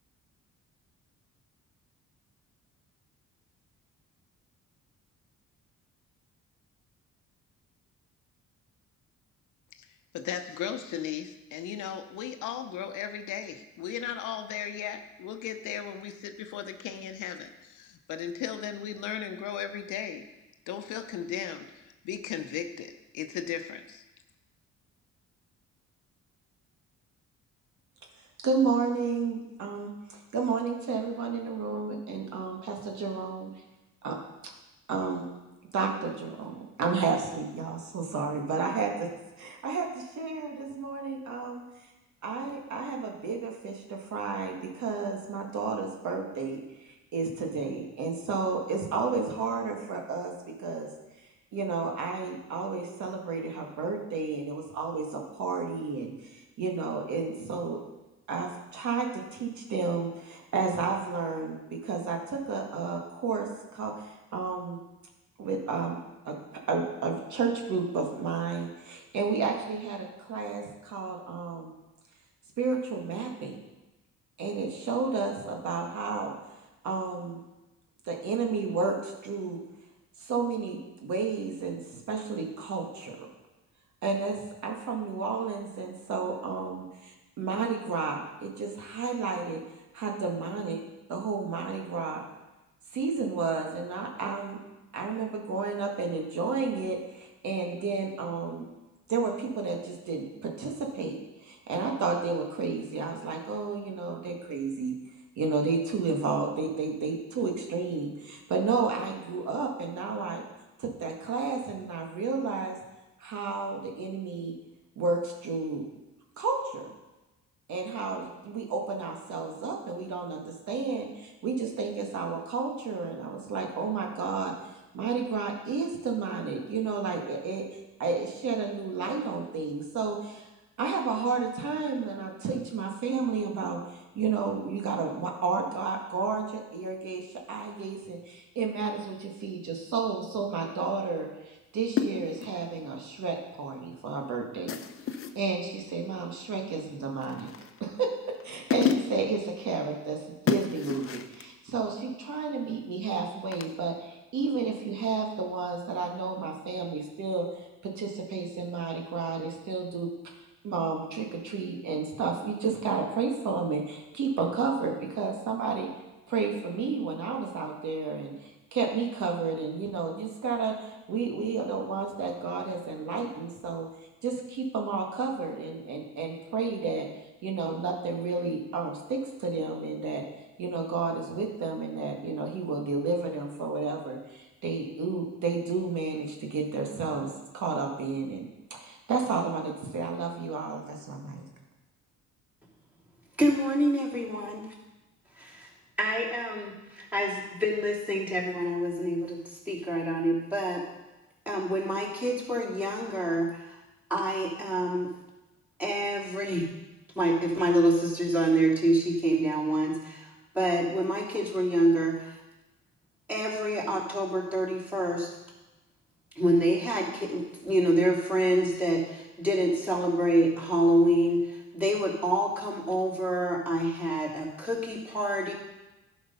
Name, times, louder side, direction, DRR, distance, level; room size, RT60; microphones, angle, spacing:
voice 1, 10.1-20.2 20.7-24.0, left 9 dB, 80° left, 8 dB, 0.8 m, -36 dB
voice 2, 28.4-33.5 34.0-34.2 34.9-35.3 35.7-39.1 39.4-41.6 42.2-50.3 50.6-50.9 51.5-57.8 58.3-61.6 61.8-64.8 65.4-66.0 66.3-66.4 66.7-71.7 72.6-73.6 74.4-76.4 76.8-77.4 78.1-79.6 80.2-83.3 84.0-84.4 84.6-89.6 89.9-90.8 91.1-92.2 92.9-94.6 94.9-98.7 99.1-105.0 105.4-110.4 110.8-112.8 113.2-114.5 115.0-115.9 116.4-116.9 117.7-124.5 124.9-127.7 128.0-130.5 130.8-144.8 145.1-147.5 147.8-148.1 148.4-150.2 150.5-157.5 157.8-160.3 160.6-165.9 166.3-173.9 174.2-177.1 177.4-180.2 180.6-191.4, right 4 dB, 70° right, 1 dB, 1.9 m, -31 dB
sound 1, 142.0-142.6 144.7-145.4 147.2-147.8 148.4-148.5 148.7-149.3 150.5-151.5 153.5-153.7, left 7 dB, 45° left, 0.7 m, -30 dB
voice 3, 193.4-194.6 195.4-195.7 196.0-200.8 201.5-203.8 204.1-205.1 205.8-206.7 207.1-212.3 213.3-215.3 216.4-225.5, right 1 dB, 5° right, -5 dB, 3.0 m, -27 dB
11.0 x 5.2 x 5.4 m, 1.0 s
cardioid pair, 90°, 30 cm